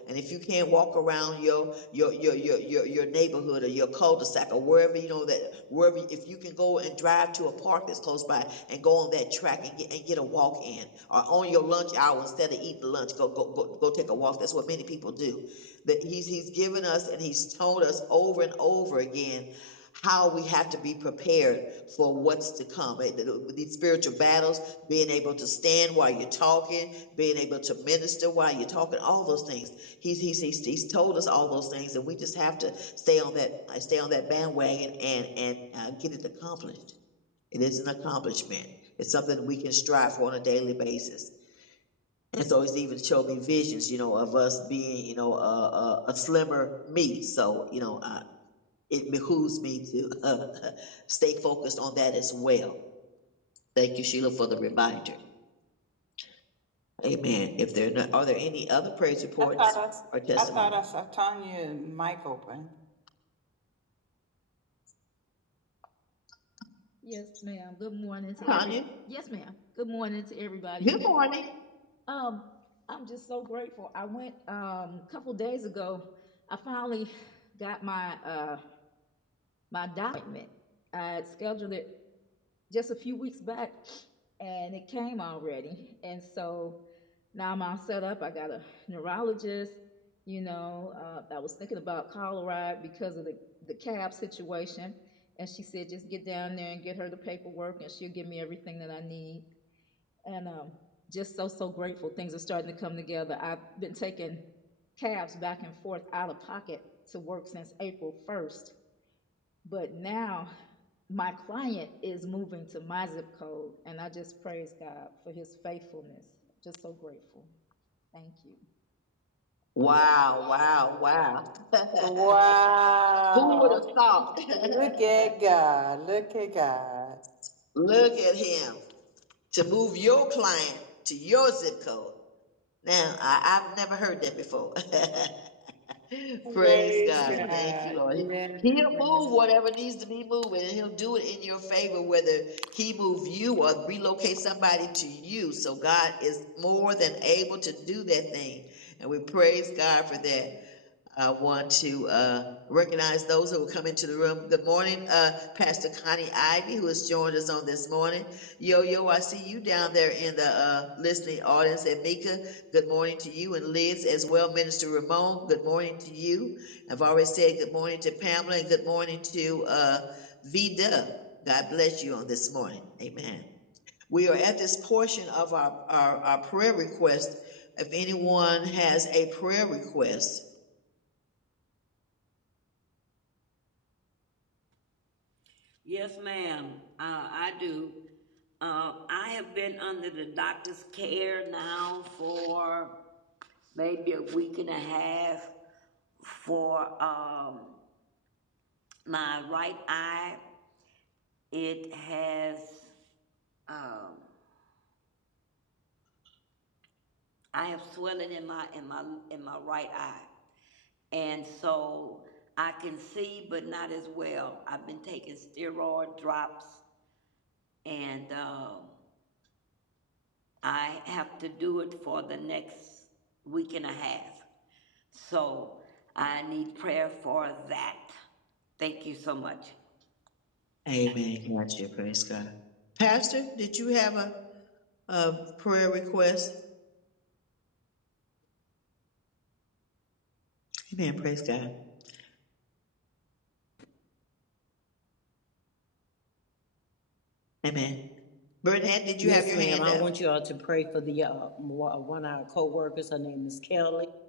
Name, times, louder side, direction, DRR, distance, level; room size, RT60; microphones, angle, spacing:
voice 1, 0.1-19.8 20.0-21.6 22.0-36.8 37.5-38.7 39.0-41.2 42.3-48.2 48.9-52.7 53.8-55.2 57.0-59.6 60.1-60.7 68.5-68.8 70.8-71.4 119.8-121.4 121.7-122.5 123.3-124.9 125.2-125.3 127.7-128.8 129.5-130.8 131.1-132.1 132.8-135.5 136.1-138.3 138.6-150.5 151.1-170.0 170.4-171.1 171.4-173.4 174.1-177.3 177.8-180.4 230.9-232.5 233.0-234.3 235.1-236.5 240.9-241.7 247.6-247.9 248.6-250.0, left 4 dB, 70° left, 9 dB, 1.3 m, -26 dB
voice 2, 59.4-59.9 60.4-62.7 122.0-123.8 124.6-127.1 136.4-138.7, right 4 dB, 30° right, 10 dB, 1.0 m, -26 dB
voice 3, 67.0-68.8 69.1-71.5 72.1-72.5 72.9-76.1 76.5-78.6 79.7-80.5 80.9-81.9 82.7-84.1 84.4-86.8 87.3-89.7 90.3-95.0 95.4-99.4 100.2-100.7 101.1-104.4 105.0-106.8 107.1-108.6 109.6-110.7 111.1-116.2 116.6-117.5 118.1-118.6 120.3-121.4 137.2-137.6 150.5-150.6, left 2 dB, 20° left, 8 dB, 0.7 m, -38 dB
voice 4, 185.8-187.9 188.6-192.9 193.7-195.5 196.2-197.7 199.1-200.4 201.5-202.6 203.7-204.2 207.5-210.2 211.1-212.2 212.6-216.5 217.8-218.9 220.6-222.8 223.5-224.3 225.1-225.7 226.1-228.3 228.8-229.7 231.1-231.2, right 4 dB, 60° right, 9 dB, 1.3 m, -33 dB
voice 5, 249.2-254.1, left 3 dB, 50° left, 12 dB, 0.9 m, -29 dB
23.5 x 14.0 x 8.9 m, 1.1 s
head